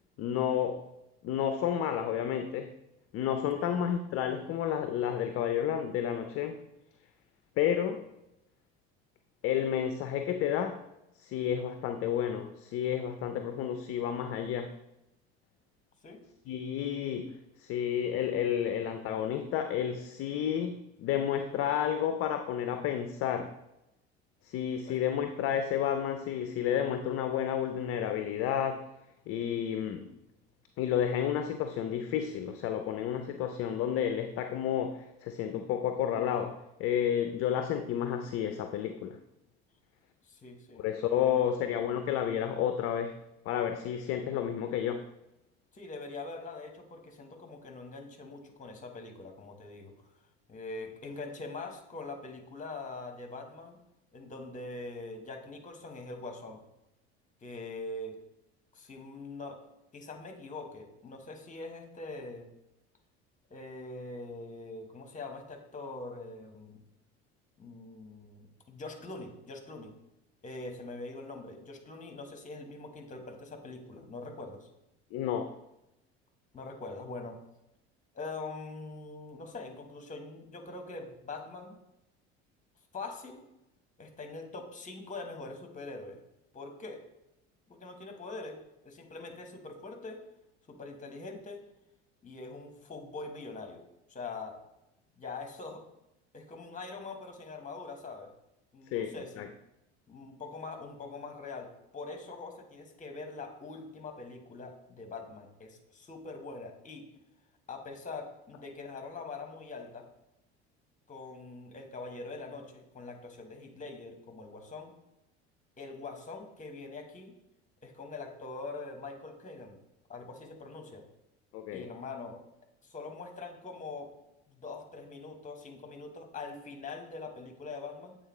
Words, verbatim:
No, no son malas, obviamente. No son tan magistrales como las, las del Caballero de la, de la Noche, pero el mensaje que te da sí es bastante bueno, sí es bastante profundo, sí va más allá. ¿Sí? Sí, sí, el, el, el antagonista, él sí demuestra algo para poner a pensar. Sí, sí demuestra ese Batman, sí, sí le demuestra una buena vulnerabilidad y, y lo deja en una situación difícil, o sea, lo pone en una situación donde él está como, se siente un poco acorralado. Eh, yo la sentí más así, esa película. Sí, sí. Por eso sería bueno que la vieras otra vez, para ver si sientes lo mismo que yo. Sí, debería verla, de hecho, porque siento como que no enganché mucho con esa película, como te digo. Eh, enganché más con la película de Batman, en donde Jack Nicholson es el Guasón. Que si no, quizás me equivoque, no sé si es este, eh, ¿cómo se llama este actor? Eh, mm, George Clooney, George Clooney. Eh, se me había ido el nombre. George Clooney, no sé si es el mismo que interpreta esa película, ¿no recuerdas? No, No recuerdas, bueno. Em, no sé, en conclusión, yo creo que Batman fácil está en el top cinco de mejores superhéroes. ¿Por qué? Porque no tiene poderes. Es simplemente súper fuerte, súper inteligente y es un fuckboy millonario. O sea, ya eso es como un Iron Man pero sin armadura, ¿sabes? sí, No sé, sí. exacto. Un poco más, un poco más real. Por eso, José, tienes que ver la última película de Batman. Es súper buena. Y a pesar de que dejaron la vara muy alta con El Caballero de la Noche, con la actuación de Heath Ledger como el Guasón, el Guasón que viene aquí es con el actor eh, Michael Keegan, algo así se pronuncia. Ok. Y hermano, solo muestran como dos, tres minutos, cinco minutos al final de la película de Batman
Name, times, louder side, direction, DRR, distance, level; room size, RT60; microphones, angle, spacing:
voice 1, 0.2-0.9 1.2-2.7 3.1-6.6 7.6-8.0 9.4-10.8 11.2-14.7 16.5-23.5 24.4-28.9 29.3-30.1 30.8-39.2 40.8-43.2 43.5-45.0 75.1-75.6 98.9-99.5 121.5-121.9, left 9 dB, 45° left, 7 dB, 0.5 m, -31 dB
voice 2, 40.2-40.8 41.2-41.4 45.7-50.1 50.5-53.8 54.1-56.6 57.4-58.2 58.7-59.6 59.9-62.5 63.5-66.8 67.6-69.9 70.4-74.7 76.5-77.4 78.1-81.8 82.9-83.4 84.0-86.2 86.5-87.0 87.7-90.2 90.7-91.6 92.2-93.8 94.1-94.6 95.2-95.9 96.3-98.3 98.7-99.5 100.1-107.1 107.7-110.1 111.1-114.9 115.8-117.3 117.8-119.8 120.1-121.0 121.7-122.4 122.8-124.1 124.5-128.2, left 3 dB, 25° left, 5 dB, 1.1 m, -43 dB
7.9 x 3.9 x 3.1 m, 0.88 s
figure-of-eight pair, 65°, 33 cm